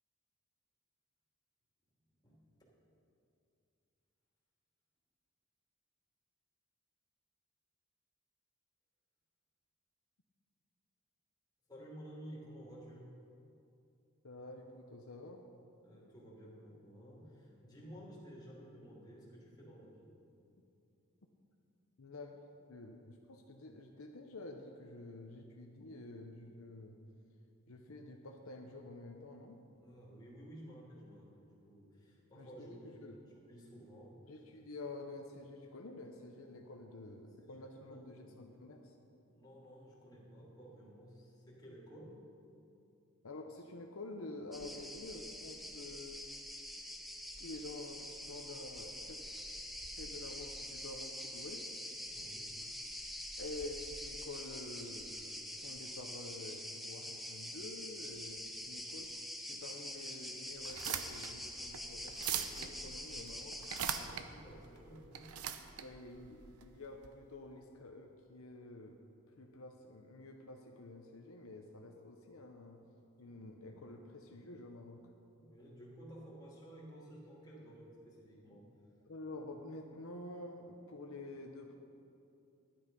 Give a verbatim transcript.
Salut mon ami, comment vas-tu? Salut poto, ça va? Euh, tout va bien pour moi. Dis-moi, je t'ai jamais demandé ce que tu fais dans la vie. La vie, euh, je pense que dé- je t'ai déjà dit que je, j'étudie, euh, je, je, je fais du part-time job en même temps, non? Ah oui, oui, oui, je me rappelle, je me rappelle. Du coup, Ouais, je parfois t'ai dit que j'oublie, je, j'oublie souvent. j'étudie à l'E N C G, tu connais l'E N C G, l'école de, l'École l'E N C G. nationale de Non, gestion de commerce? non, non, je connais pas, pas vraiment. C'est quelle école? Alors, c'est une école, euh, à vrai dire, je pense, euh, qui est dans, dans la, près près de la banque du Baron Sud-Ouest. Oui. Et c'est une école euh, fondée par euh, Wahid deux. euh, C'est une école qui est parmi les, les meilleures écoles de gestion de commerce et d'économie au Maroc. Ouais, il y a plutôt l'I S C A E qui est euh, plus placé, mieux placé que le N C G, mais ça reste aussi un- une école prestigieuse au Maroc. Oui, du coup, ta formation, elle consiste en quel domaine spécifiquement? Alors maintenant, pour les deux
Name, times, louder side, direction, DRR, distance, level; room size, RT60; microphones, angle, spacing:
voice 1, 11.7-13.1 15.8-20.2 29.7-34.2 37.0-38.3 39.3-42.3 52.0-52.5 63.9-65.3 73.2-73.4 75.3-78.7, equal, 20° left, -5 dB, 2.6 m, -54 dB
voice 2, 14.2-15.4 20.5-20.6 22.0-22.4 22.7-27.0 27.7-29.6 32.3-33.2 34.3-39.0 43.2-46.2 47.4-49.2 50.0-51.6 53.4-59.1 59.5-63.6 65.8-69.0 69.4-72.8 73.2-75.0 79.1-81.8, left 2 dB, 70° left, 2 dB, 0.8 m, -49 dB
sound 1, 44.5-64.1, left 1 dB, ahead, 0.7 m, -45 dB
sound 2, 60.6-67.1, right 9 dB, 85° right, 0.7 m, -42 dB
11.5 x 10.5 x 5.3 m, 2.7 s
head